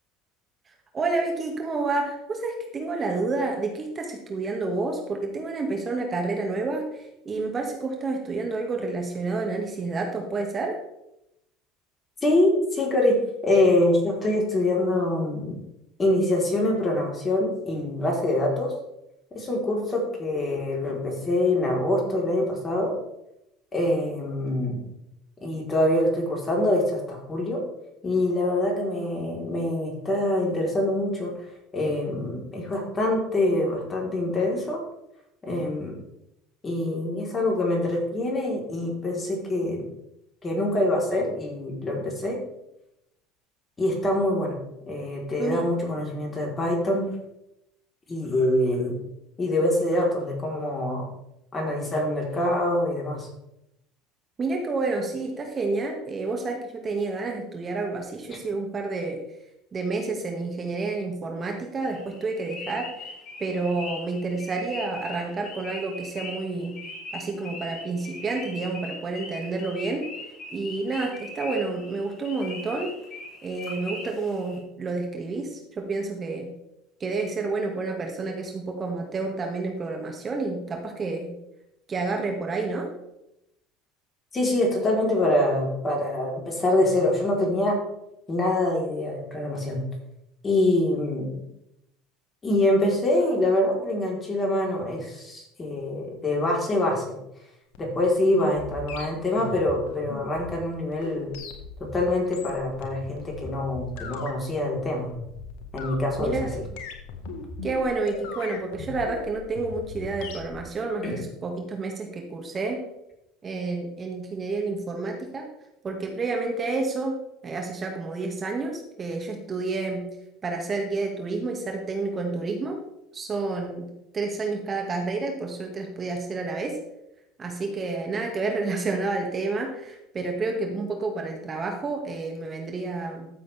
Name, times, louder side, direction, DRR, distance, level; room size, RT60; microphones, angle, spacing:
voice 1, 0.9-10.8 45.4-45.7 54.4-59.2 59.7-63.1 63.4-66.8 67.1-70.1 70.5-72.9 73.4-76.5 77.0-81.3 81.9-82.9 106.2-106.5 107.6-112.8 113.4-115.5 115.8-120.1 120.4-122.8 123.1-123.9 124.1-126.8 127.4-133.3, right 3 dB, 35° right, 2 dB, 2.2 m, -29 dB
voice 2, 12.2-15.6 16.0-18.7 19.3-22.9 23.7-24.8 25.4-27.6 28.0-31.3 31.7-34.8 35.4-36.0 36.6-39.8 40.4-42.4 43.8-44.6 44.9-47.1 48.1-49.0 49.4-51.1 51.5-53.3 84.3-87.8 88.3-89.8 90.4-91.4 92.4-97.2 97.8-101.3 101.8-105.1 105.7-106.6 111.0-111.2, left 1 dB, 25° left, -1 dB, 4.2 m, -25 dB
sound 1, 61.8-74.6, left 2 dB, 40° left, 3.7 m, -40 dB
sound 2, 97.7-110.6, left 4 dB, 75° left, 1.7 m, -38 dB
13.5 x 7.6 x 3.6 m, 0.83 s
hypercardioid pair, 80°, 0 cm